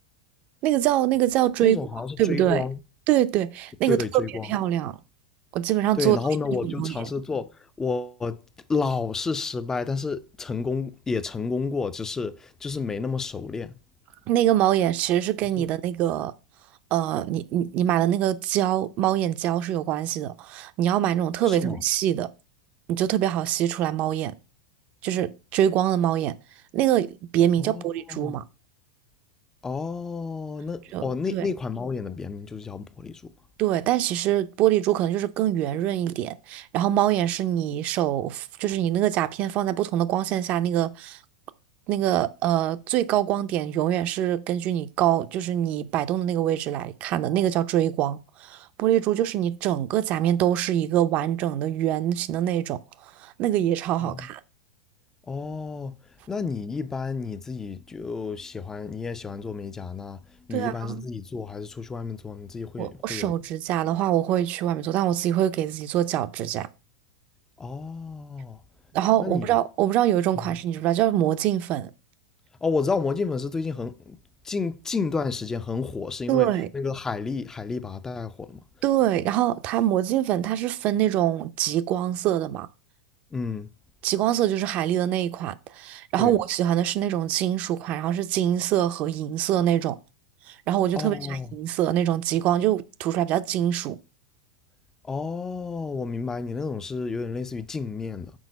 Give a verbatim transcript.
那个叫那个叫追光，那种好像是对不对？追光，对对，那个对对，特别追光。漂亮，我基本上对，做了然后呢，我就很多年。尝试做，我老是失败，但是成功也成功过，只是就是没那么熟练。那个猫眼其实是跟你的那个，呃，你你你买的那个胶猫眼胶是有关系的。你要买那种特别特别是吗？细的，你就特别好吸出来猫眼，就是追光的猫眼，那个别名叫玻璃珠哦嘛。哦，那哦那那就对款猫眼的别名就是叫玻璃珠吗？对，但其实玻璃珠可能就是更圆润一点，然后猫眼是你手，就是你那个甲片放在不同的光线下，那个那个呃最高光点永远是根据你高，就是你摆动的那个位置来看的，那个叫追光。玻璃珠就是你整个甲面都是一个完整的圆形的那种，那个也超好看。哦，那你一般你自己就喜欢，你也喜欢做美甲，那对啊，你一般是自己做还是出去外面做？你自己会会有？我我手指甲的话，我会去外面做，但我自己会给自己做脚指甲。哦，然后那你我不知道，我不知道有一种款式你知不知道，叫魔镜粉。哦，我知道魔镜粉是最近很近近段时间很火，是因为对，那个海莉海莉把它带火了嘛？对，然后它魔镜粉它是分那种极光色的嘛，嗯，极光色就是海丽的那一款，然后对。我喜欢的是那种金属款，然后是金色和银色那种，然后我就特别喜欢哦银色那种极光，就涂出来比较金属。哦，我明白，你那种是有点类似于镜面的。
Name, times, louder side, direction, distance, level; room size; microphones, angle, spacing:
voice 1, 0.6-1.8 2.2-2.6 3.1-4.0 4.5-5.0 5.5-6.2 6.6-7.0 14.3-16.3 16.9-22.3 22.9-24.3 25.0-26.4 26.7-28.4 30.9-31.5 33.6-41.2 41.9-52.8 53.2-54.4 60.5-61.0 62.8-66.7 68.9-71.9 76.3-76.7 78.8-82.7 84.0-90.0 90.5-94.0, right 12 dB, 40° right, 0.5 m, -24 dB
voice 2, 1.6-2.8 3.9-4.5 6.0-8.4 8.7-13.8 15.6-15.7 21.5-21.8 27.6-28.4 29.6-33.3 54.0-54.3 55.3-56.0 56.3-63.3 67.6-68.6 69.2-69.5 70.4-70.5 72.6-74.2 74.4-78.6 83.3-83.7 86.2-86.4 90.9-91.5 95.0-98.3, left 4 dB, 15° left, 0.4 m, -30 dB
6.2 x 4.4 x 5.3 m
supercardioid pair, 125°, 4 cm